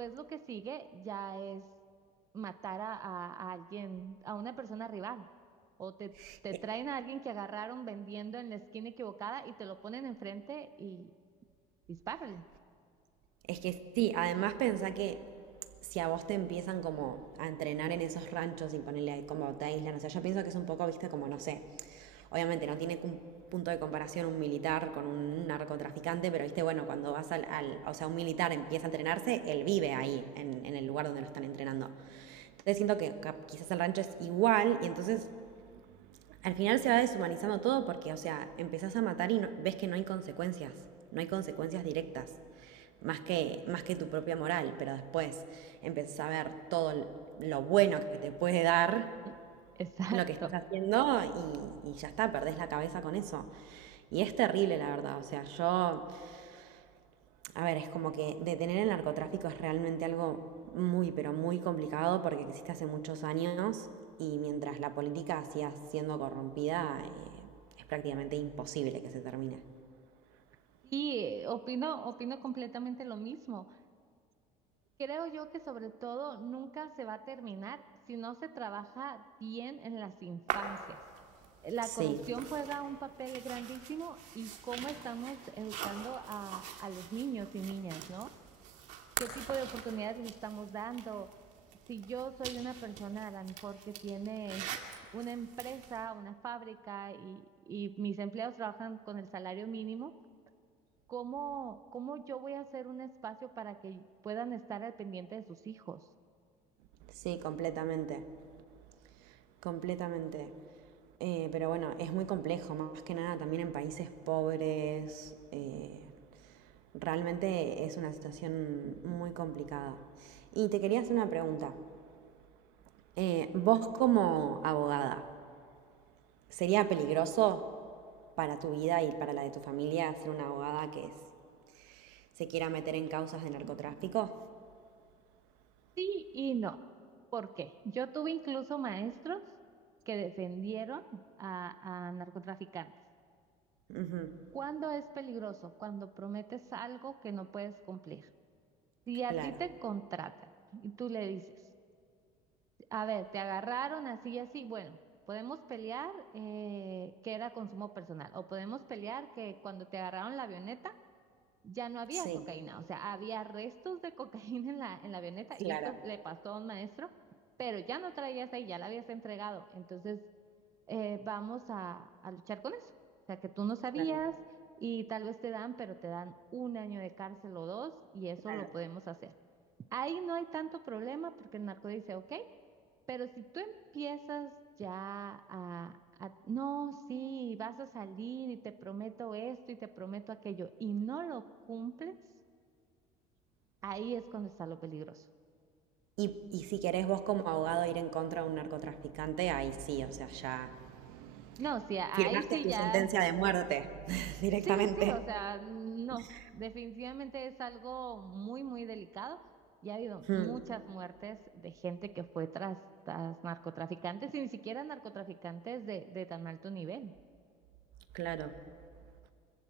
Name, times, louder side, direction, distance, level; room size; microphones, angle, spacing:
voice 1, 0.0-1.6 2.3-5.3 5.8-6.1 6.4-11.1 11.9-12.4 49.8-50.5 70.8-73.8 75.0-77.8 78.1-81.0 81.6-88.3 89.2-91.3 91.9-94.7 95.1-100.1 101.1-106.0 136.0-136.8 137.3-139.4 140.1-142.9 144.5-148.3 149.1-151.5 152.9-155.0 155.3-160.9 161.6-167.1 167.6-170.2 170.9-172.8 173.3-174.4 174.8-179.3 179.9-182.4 183.1-184.5 184.8-185.9 186.2-191.4 191.7-192.2 193.8-195.3 201.6-203.1 204.6-209.4 209.8-212.8 213.1-217.1, right 8 dB, 20° right, 0.4 m, -40 dB
voice 2, 13.5-15.2 15.9-23.3 23.5-35.8 36.4-40.8 41.1-49.1 50.1-56.8 57.5-63.9 64.2-67.5 67.9-69.7 82.0-82.2 107.1-108.3 109.2-109.4 109.6-110.5 111.2-116.1 116.5-116.7 116.9-121.9 123.2-125.3 126.5-127.7 128.4-131.2 131.8-134.4 143.9-144.3 149.3-149.5 162.1-162.4 165.6-166.0 174.0-174.2 178.5-178.7 196.2-201.6 202.1-205.2 206.1-206.4 210.3-210.6 218.1-218.6, right 12 dB, 90° right, 1.2 m, -34 dB
sound 1, 80.5-96.1, right 9 dB, 55° right, 2.0 m, -45 dB
24.5 x 14.5 x 8.4 m
cardioid pair, 175°, 15 cm